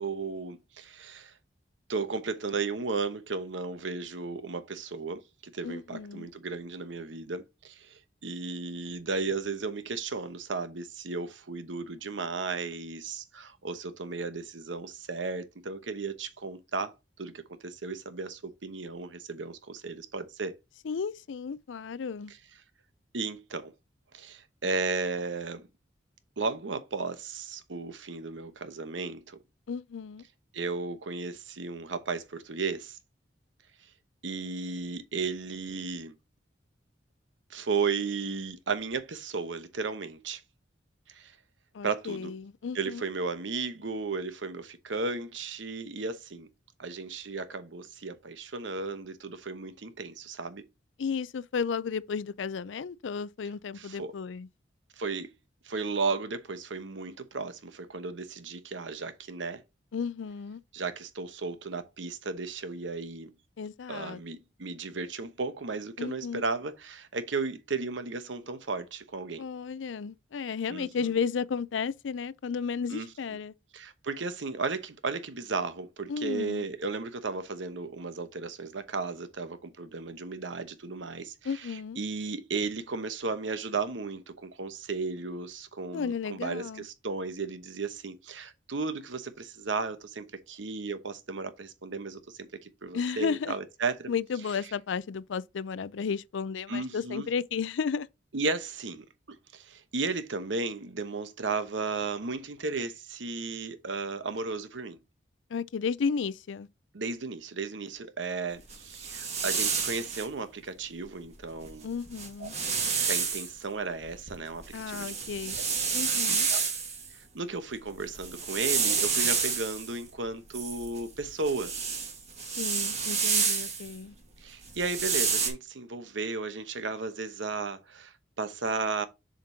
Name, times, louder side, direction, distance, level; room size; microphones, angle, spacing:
voice 1, 0.0-1.3 1.9-16.9 17.2-20.5 23.1-23.7 24.1-25.6 26.4-29.4 30.5-33.0 34.2-36.1 37.5-40.4 41.1-41.3 41.8-42.3 42.7-46.5 46.8-50.6 53.7-54.1 55.0-55.3 55.6-59.6 60.7-63.3 63.9-69.4 70.7-71.1 72.9-73.1 73.7-94.1 96.7-97.3 98.3-105.0 106.9-111.9 112.4-112.5 113.0-115.1 116.0-116.6 117.1-121.7 124.4-129.0, right 4 dB, 90° right, 1.0 m, -34 dB
voice 2, 5.6-6.3 20.8-22.3 29.7-30.2 41.7-43.0 51.0-54.5 59.9-60.6 63.6-64.2 66.0-66.4 69.4-73.5 76.1-76.7 81.4-82.0 85.9-86.9 92.9-93.5 94.1-98.1 105.5-106.7 111.8-112.5 114.7-115.6 115.9-116.5 122.6-124.1, left 6 dB, 90° left, 0.4 m, -33 dB
sound 1, 108.7-110.3 111.6-111.7 112.1-113.5 114.1-117.1 118.0-119.9 120.5-123.9 124.7-125.5, right 5 dB, 35° right, 1.8 m, -29 dB
7.4 x 5.1 x 2.7 m
head